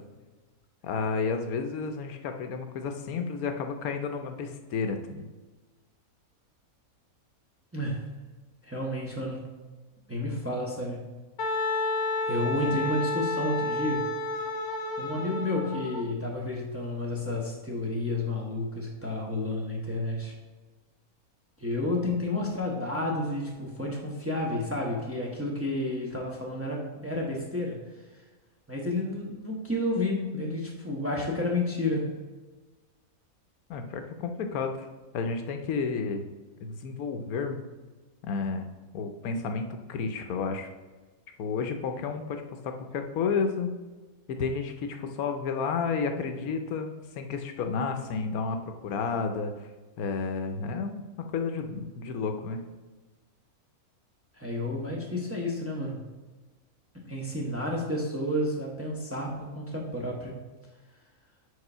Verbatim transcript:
Ah, e às vezes a gente quer aprender uma coisa simples e acaba caindo numa besteira também. Realmente, mano, nem me fala, sabe? Eu entrei numa discussão outro dia com um amigo meu que tava acreditando em uma dessas teorias malucas que tá rolando na internet. Eu tentei mostrar dados e, tipo, fontes confiáveis, sabe? Que aquilo que ele tava falando era, era besteira. Mas ele não não quis ouvir. Ele, tipo, achou que era mentira. Ah, pior que é complicado. A gente tem que desenvolver é, o pensamento crítico, eu acho. Tipo, hoje qualquer um pode postar qualquer coisa e tem gente que tipo só vê lá e acredita sem questionar, sem dar uma procurada. É, é uma coisa de, de louco, né? Aí o mais difícil é isso, né, mano? É ensinar as pessoas a pensar por conta própria.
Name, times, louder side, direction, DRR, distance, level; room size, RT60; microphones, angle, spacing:
voice 1, 0.8-5.3 33.7-34.9 35.1-36.2 36.6-37.6 38.2-40.7 41.4-43.7 44.3-48.6 48.8-49.7 50.0-51.0 51.3-52.6, left 5 dB, 80° left, 6 dB, 1.1 m, -31 dB
voice 2, 7.7-8.1 8.6-9.4 10.1-11.1 12.2-14.1 15.0-20.3 21.6-27.8 28.7-32.1 54.4-56.1 57.1-60.3, left 1 dB, 10° right, -2 dB, 0.8 m, -31 dB
Wind instrument woodwind instrument, 11.4-16.0, left 3 dB, 60° left, 0.8 m, -30 dB
4.8 x 4.4 x 5.5 m, 1.3 s
omnidirectional pair, 1.5 m